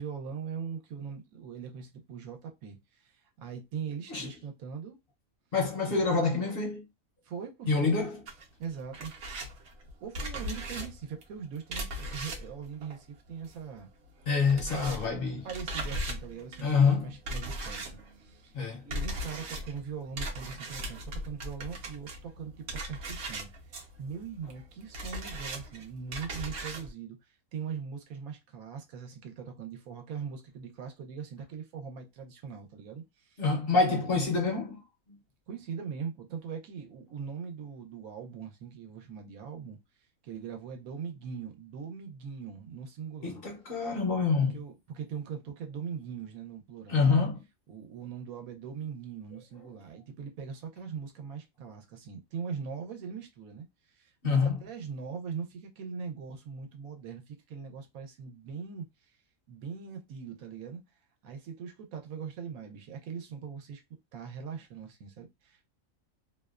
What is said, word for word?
violão é um que o nome, ele é conhecido por J P. Aí tem eles três cantando. Mas, mas foi gravado aqui mesmo, foi? Foi, pô. Em Olinda? Exato. Ou foi em Olinda ou em Recife, é porque os dois tem. Olinda e Recife tem essa. É, essa vibe. Parecida assim, tá ligado? Assim, uhum. mais, mais é. E esse cara tocando violão no fundo assim, só tocando violão e o outro tocando tipo a percussão. Meu irmão, que som legal, assim, muito bem produzido. Tem umas músicas mais clássicas, assim, que ele tá tocando de forró. Aquelas músicas que eu digo clássico, eu digo assim, daquele forró mais tradicional, tá ligado? Ah, mas tipo conhecida mesmo? Conhecida mesmo, pô. Tanto é que o, o nome do, do álbum, assim, que eu vou chamar de álbum, que ele gravou é Dominguinho. Dominguinho, no singular. Eita caramba, meu irmão. Porque, porque tem um cantor que é Dominguinhos, né, no plural. Uhum. O, o nome do álbum é Dominguinho, no singular. E tipo, ele pega só aquelas músicas mais clássicas, assim. Tem umas novas, ele mistura, né? Mas uhum. até as novas não fica aquele negócio muito moderno, fica aquele negócio parecendo bem, bem antigo, tá ligado? Aí se tu escutar, tu vai gostar demais, bicho. É aquele som pra você escutar relaxando, assim, sabe?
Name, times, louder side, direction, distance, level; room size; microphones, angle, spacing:
voice 1, 0.0-5.0 5.9-6.0 7.2-8.0 8.6-9.1 10.0-13.9 15.4-18.6 18.8-33.4 33.8-34.4 35.5-39.8 40.2-43.4 44.5-47.3 47.7-59.1 59.5-60.8 61.2-63.8 64.1-65.6, right 6 dB, 90° right, 1.1 m, -41 dB
voice 2, 5.5-6.8 7.7-8.2 14.3-15.5 16.6-17.2 18.5-18.8 33.4-34.8 35.1-35.2 43.2-44.6 46.9-47.4 54.2-54.6, left 4 dB, 55° left, 0.7 m, -26 dB
sound 1, 8.3-13.8 14.0-26.9, right 1 dB, 60° right, 0.8 m, -39 dB
2.6 x 2.1 x 2.3 m
omnidirectional pair, 1.4 m